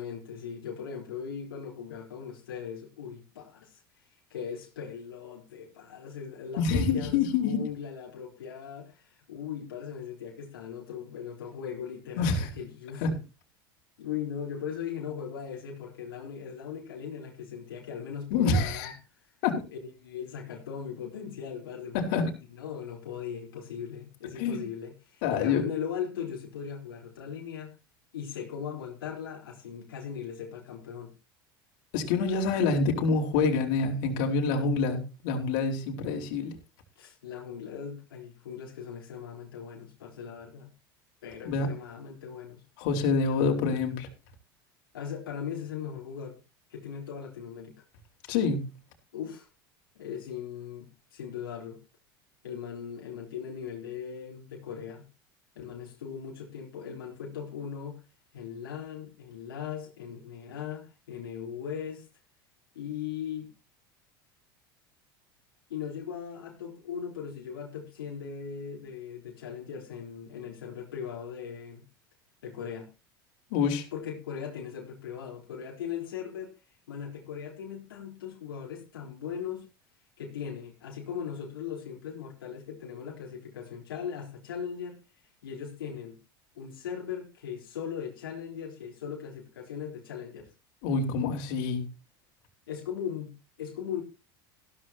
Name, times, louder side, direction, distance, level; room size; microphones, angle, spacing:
voice 1, 0.0-4.0 4.3-13.1 14.0-18.9 19.8-22.3 22.6-27.7 28.1-31.1 37.0-40.7 41.2-42.6 44.9-46.4 46.7-47.7 49.1-49.5 49.9-51.8 52.4-55.1 55.6-58.0 58.3-62.1 62.7-63.5 65.7-71.8 72.4-72.9 73.9-76.5 76.9-79.7 80.2-85.0 85.4-86.2 86.5-90.5 92.7-94.0, left 8 dB, 90° left, 4.1 m, -39 dB
voice 2, 6.6-7.6 12.2-12.5 13.0-13.1 18.3-18.9 19.4-19.6 21.9-22.3 24.4-24.6 25.2-25.6 31.9-36.5 41.4-41.7 42.8-44.1 48.3-48.7 73.5-73.8 90.8-91.8, left 4 dB, 70° left, 4.6 m, -26 dB
16.0 x 14.0 x 2.9 m
hypercardioid pair, 90°, 12 cm